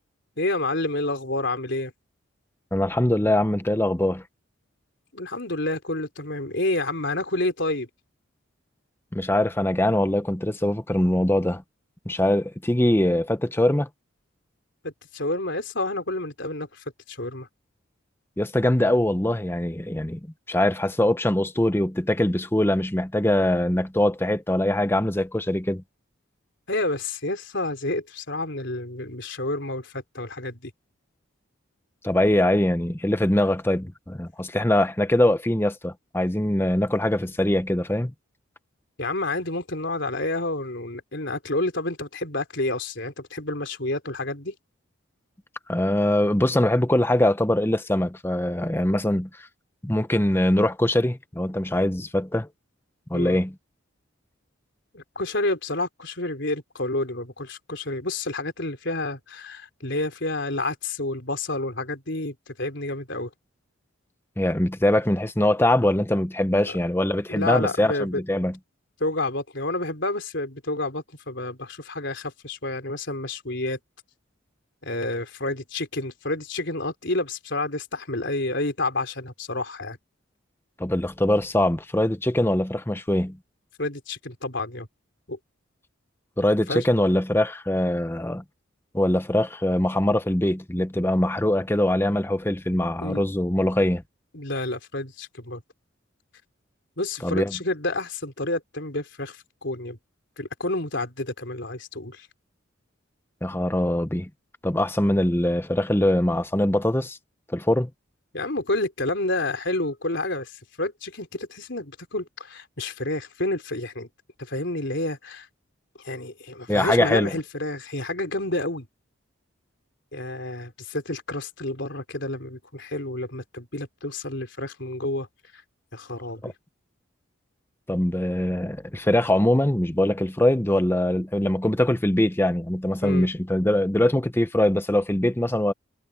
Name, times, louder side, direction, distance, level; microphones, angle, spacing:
voice 1, 0.4-1.9 5.1-7.9 14.8-17.5 26.7-30.7 39.0-44.5 53.1-53.4 54.9-63.3 66.6-66.8 67.3-68.2 69.0-73.8 74.8-80.0 83.8-84.9 85.3-85.4 86.7-86.9 93.0-93.2 94.3-95.6 97.0-100.0 100.4-102.3 108.3-114.1 114.4-115.5 116.0-118.9 120.1-125.3 125.5-125.6 125.9-126.5 133.0-133.3, left 2 dB, 60° left, 4.0 m, -29 dB
voice 2, 2.7-4.2 9.1-11.6 12.1-13.9 18.4-20.2 20.5-25.8 32.0-38.1 45.7-49.3 49.8-52.5 53.1-53.5 64.4-68.5 80.8-83.4 86.4-88.4 88.9-94.0 97.2-97.5 103.4-104.3 104.6-107.2 107.5-107.9 116.7-117.3 126.4-126.5 127.9-135.7, left 1 dB, 10° left, 0.7 m, -22 dB
head